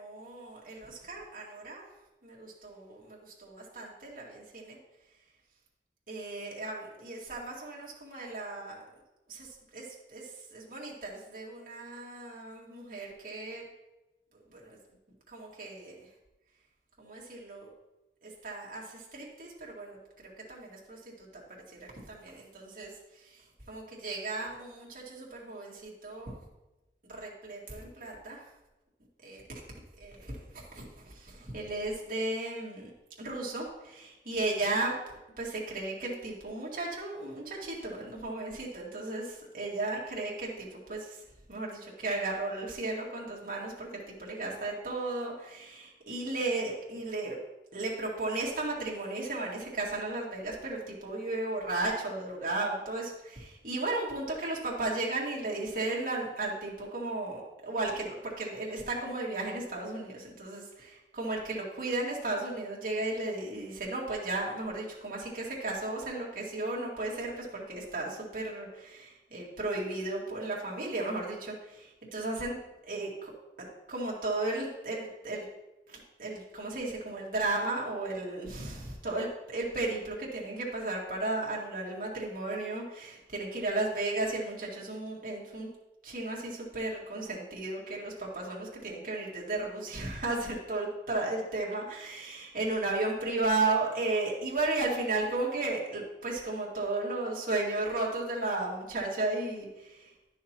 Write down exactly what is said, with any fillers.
El Oscar a Nora, me gustó, me gustó bastante, la vi en cine. Eh, y está más o menos como de la... Es, es, es, es bonita, es de una mujer que, bueno, es como que, ¿cómo decirlo? Está, hace striptease, pero bueno, creo que también es prostituta, pareciera que también. Entonces, como que llega un muchacho súper jovencito, repleto en plata. Eh, eh, él es de um, ruso y ella pues se cree que el tipo, un muchacho, un muchachito, un jovencito, entonces ella cree que el tipo pues, mejor dicho, que agarró el cielo con dos manos porque el tipo le gasta de todo y le, y le, le propone este matrimonio y se van y se casan a Las Vegas, pero el tipo vive borracho, drogado, todo eso. Y bueno, un punto que los papás llegan y le dicen al, al tipo como, o al que, porque él está como de viaje en Estados Unidos, entonces como el que lo cuida en Estados Unidos llega y le dice, no, pues ya, mejor dicho, como así que se casó, se enloqueció, no puede ser, pues porque está súper eh, prohibido por la familia, mejor dicho. Entonces hacen eh, como todo el, el, el, el, ¿cómo se dice? Como el drama o el... todo el, el periplo que tienen que pasar para anular el matrimonio, tienen que ir a Las Vegas y el muchacho es un, es un chino así súper consentido, que los papás son los que tienen que venir desde Rusia a hacer todo el, el tema en un avión privado, eh, y bueno, y al final como que, pues como todos los sueños rotos de la muchacha y,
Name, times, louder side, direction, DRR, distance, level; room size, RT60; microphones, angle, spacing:
voice 1, 0.0-1.8 2.2-4.8 6.1-8.8 9.3-9.5 9.7-13.6 14.5-14.8 15.3-16.0 17.0-17.7 18.2-21.4 21.8-22.9 23.7-26.3 27.0-28.5 29.2-29.6 30.0-32.9 33.2-35.0 35.4-41.2 41.5-47.4 47.7-72.6 72.8-73.3 73.9-75.4 75.9-85.7 86.0-100.1, right 2 dB, 50° right, -4 dB, 2.0 m, -35 dB
10.5 x 6.3 x 2.9 m, 0.99 s
head